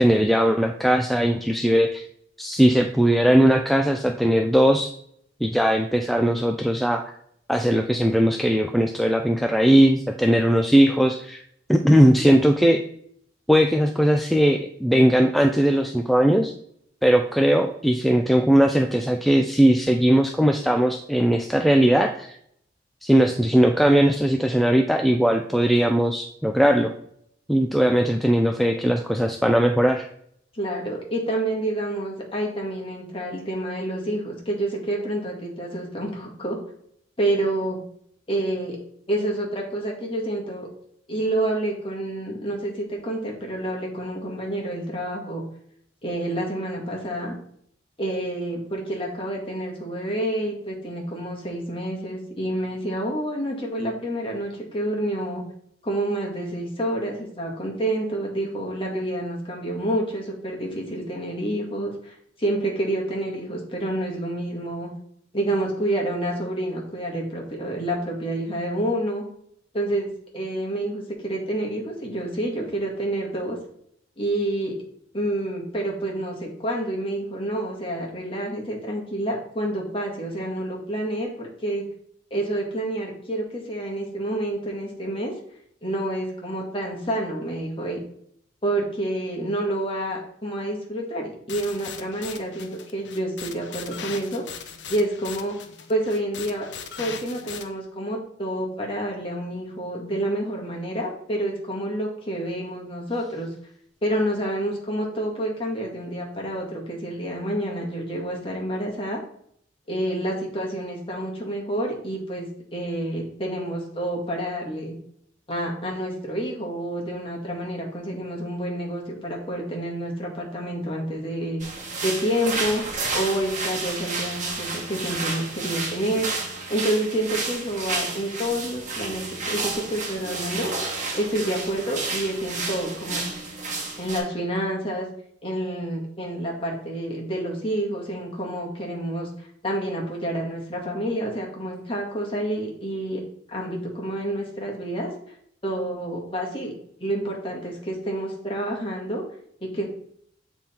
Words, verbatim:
tener ya una casa, inclusive si se pudiera en una casa hasta tener dos y ya empezar nosotros a, a hacer lo que siempre hemos querido con esto de la finca raíz, a tener unos hijos. Siento que puede que esas cosas se vengan antes de los cinco años, pero creo y siento como una certeza que si seguimos como estamos en esta realidad, si no, si no cambia nuestra situación ahorita, igual podríamos lograrlo. Y obviamente teniendo fe de que las cosas van a mejorar. Claro, y también digamos, ahí también entra el tema de los hijos, que yo sé que de pronto a ti te asusta un poco, pero eh, eso es otra cosa que yo siento, y lo hablé con, no sé si te conté, pero lo hablé con un compañero del trabajo eh, la semana pasada, eh, porque él acaba de tener su bebé y pues tiene como seis meses, y me decía, oh, anoche fue la primera noche que durmió como más de seis horas, estaba contento, dijo, la vida nos cambió mucho, es súper difícil tener hijos, siempre he querido tener hijos, pero no es lo mismo, digamos, cuidar a una sobrina, cuidar el propio, la propia hija de uno. Entonces, eh, me dijo, ¿usted quiere tener hijos? Y yo, sí, yo quiero tener dos, y, mm, pero pues no sé cuándo, y me dijo, no, o sea, relájese, tranquila, cuando pase, o sea, no lo planeé porque eso de planear, quiero que sea en este momento, en este mes, no es como tan sano, me dijo él, porque no lo va como a disfrutar. Y de una otra manera siento que yo estoy de acuerdo con eso, y es como, pues hoy en día puede que no tengamos como todo para darle a un hijo de la mejor manera, pero es como lo que vemos nosotros, pero no sabemos cómo todo puede cambiar de un día para otro, que si el día de mañana yo llego a estar embarazada, eh, la situación está mucho mejor y pues eh, tenemos todo para darle a, a nuestro hijo, o de una otra manera conseguimos un buen negocio para poder tener nuestro apartamento antes de, de tiempo, o el caso de nosotros que siempre hemos querido tener. Entonces siento que eso va en todos los planes, eso que te estoy hablando, estoy de acuerdo, y es en todo, como en las finanzas, en, en la parte de, de los hijos, en cómo queremos también apoyar a nuestra familia, o sea, como en cada cosa y, y ámbito como en nuestras vidas, todo va así. Lo importante es que estemos trabajando y que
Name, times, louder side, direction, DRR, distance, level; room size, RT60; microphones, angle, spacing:
voice 1, 0.0-2.1 2.4-4.9 5.4-7.0 7.5-11.4 11.7-12.8 13.5-16.5 17.0-22.4 23.0-26.9 27.5-30.1, equal, ahead, 4 dB, 0.3 m, -19 dB
voice 2, 30.5-36.6 37.2-37.8 38.3-38.8 39.1-40.7 41.1-45.4 46.0-47.3 48.0-55.4 55.8-64.9 65.3-69.2 69.7-70.1 70.3-73.6 74.2-74.8 75.1-81.8 82.3-85.3 85.8-88.0 88.6-94.4 94.9-95.6 95.9-96.7 97.0-103.5 104.0-109.2 109.9-114.9 115.5-121.6 122.0-122.8 123.1-126.3 126.7-130.7 131.1-133.2 134.0-135.1 135.4-143.2 143.5-145.1 145.6-146.7 147.0-149.2 149.6-149.9, right 1 dB, 30° left, -1 dB, 1.7 m, -28 dB
sound 1, 91.5-97.6, left 7 dB, 75° left, 0.7 m, -39 dB
sound 2, 121.6-134.2, right 3 dB, 45° right, 1.4 m, -31 dB
7.7 x 3.6 x 4.3 m, 0.67 s
head